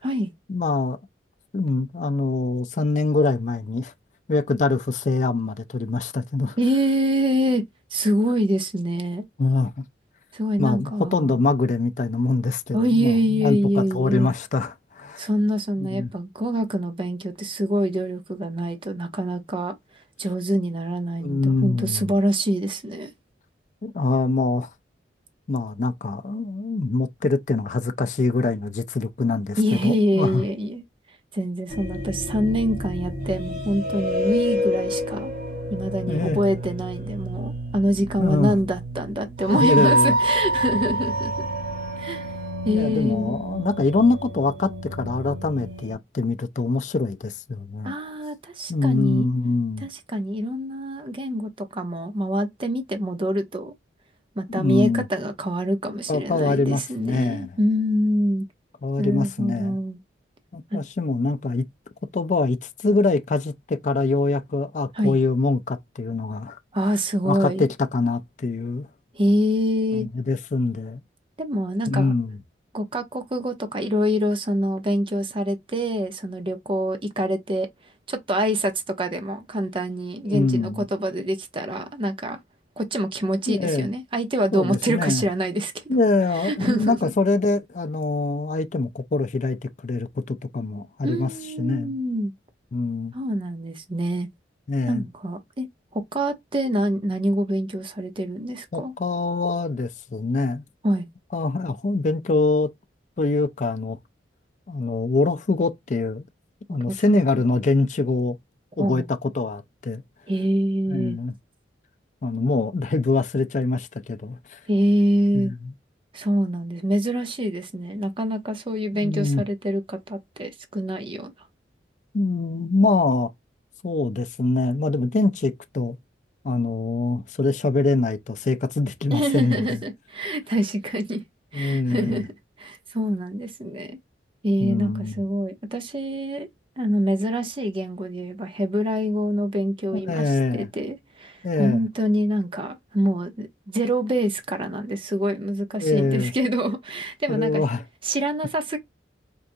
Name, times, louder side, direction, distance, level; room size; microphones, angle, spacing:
voice 1, 0.5-1.0 1.5-3.9 4.3-6.6 9.4-9.7 10.6-15.3 15.8-16.1 21.2-22.1 23.8-24.7 25.5-30.4 36.1-36.4 38.2-38.6 39.5-40.2 42.7-47.9 48.7-49.9 54.6-55.1 56.1-57.5 58.8-59.8 60.5-61.6 62.1-66.6 67.2-68.9 69.9-71.0 71.9-72.4 80.3-80.9 83.5-83.9 84.5-85.2 85.9-91.3 91.6-91.9 92.7-93.1 94.7-95.0 98.7-100.6 101.3-102.7 103.2-104.0 104.7-106.2 106.7-108.4 108.8-110.0 110.9-111.3 112.2-114.6 115.3-115.6 118.9-119.4 122.1-123.3 123.8-126.0 126.4-129.8 131.5-132.3 134.6-135.2 140.1-140.7 141.4-141.9 145.8-146.3 147.3-147.8, left 3 dB, 40° left, 0.4 m, -24 dB
voice 2, 6.6-7.6 7.9-9.2 10.3-11.4 12.7-14.3 15.2-19.7 20.2-23.1 29.6-30.8 31.3-35.3 35.7-41.5 42.0-42.3 42.6-43.4 47.8-49.3 49.8-53.7 54.4-58.4 59.0-60.0 60.7-60.8 64.9-65.2 66.7-67.7 69.1-70.1 71.4-72.1 72.7-77.7 78.1-78.7 79.0-82.4 82.8-85.9 86.3-87.1 91.0-92.3 93.1-94.3 94.9-95.7 95.9-98.9 100.8-101.1 106.7-107.2 108.8-109.0 110.3-111.2 114.7-115.5 116.1-121.3 129.1-131.2 131.5-132.3 132.6-134.0 134.4-136.5 136.8-147.6 148.0-148.8, equal, 30° right, 0.7 m, -25 dB
sound 1, 31.7-45.9, right 1 dB, 60° right, 2.7 m, -27 dB
4.5 x 2.5 x 2.5 m
head